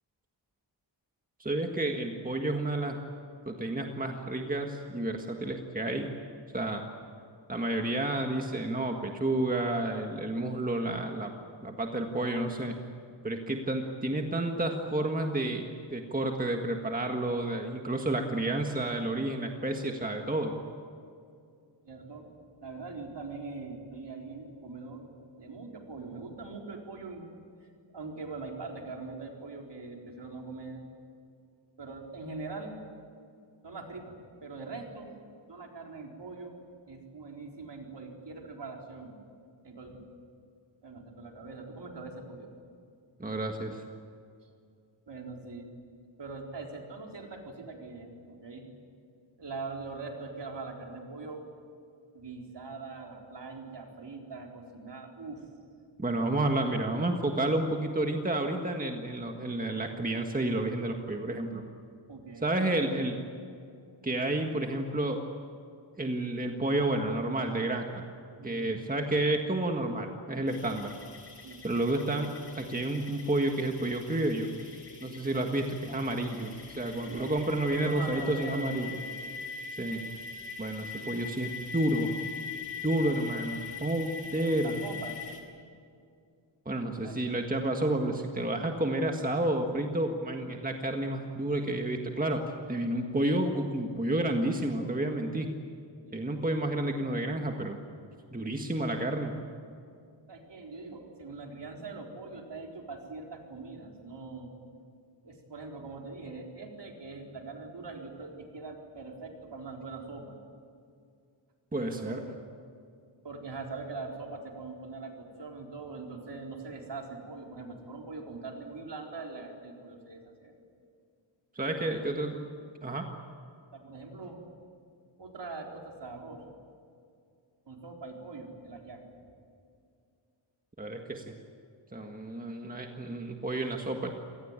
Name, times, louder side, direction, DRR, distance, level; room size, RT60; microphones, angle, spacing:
voice 1, 1.4-3.0 3.5-6.1 6.5-6.8 7.5-11.3 11.6-12.8 13.2-15.6 15.9-20.5 43.2-43.8 56.0-61.6 62.4-63.2 64.0-65.3 66.0-68.1 68.4-70.9 71.6-74.5 75.0-79.0 79.8-80.0 80.6-82.1 82.8-84.8 86.7-95.5 96.1-97.8 98.3-99.3 111.7-112.2 121.5-122.4 122.8-123.1 130.8-131.4 131.9-134.1, right 1 dB, 20° right, 3 dB, 1.8 m, -30 dB
voice 2, 21.9-22.3 22.6-25.1 25.3-27.3 27.9-30.8 31.8-32.8 33.6-34.2 34.4-35.1 35.5-36.5 36.9-39.2 39.6-40.0 40.8-42.5 45.1-45.7 46.2-48.7 49.4-51.5 52.1-55.4 62.1-62.5 68.4-68.8 71.4-71.6 77.0-77.4 77.7-79.1 84.4-85.2 87.0-87.2 92.6-92.7 96.0-96.3 100.3-104.5 105.2-110.4 112.0-112.2 113.2-120.6 121.8-122.2 123.7-124.4 125.2-126.4 127.7-129.0, right 3 dB, 60° right, 1 dB, 4.3 m, -42 dB
sound 1, 70.5-85.4, left 5 dB, 60° left, 4.4 m, -42 dB
27.0 x 18.5 x 9.0 m, 2.3 s
wide cardioid pair, 120°, 47 cm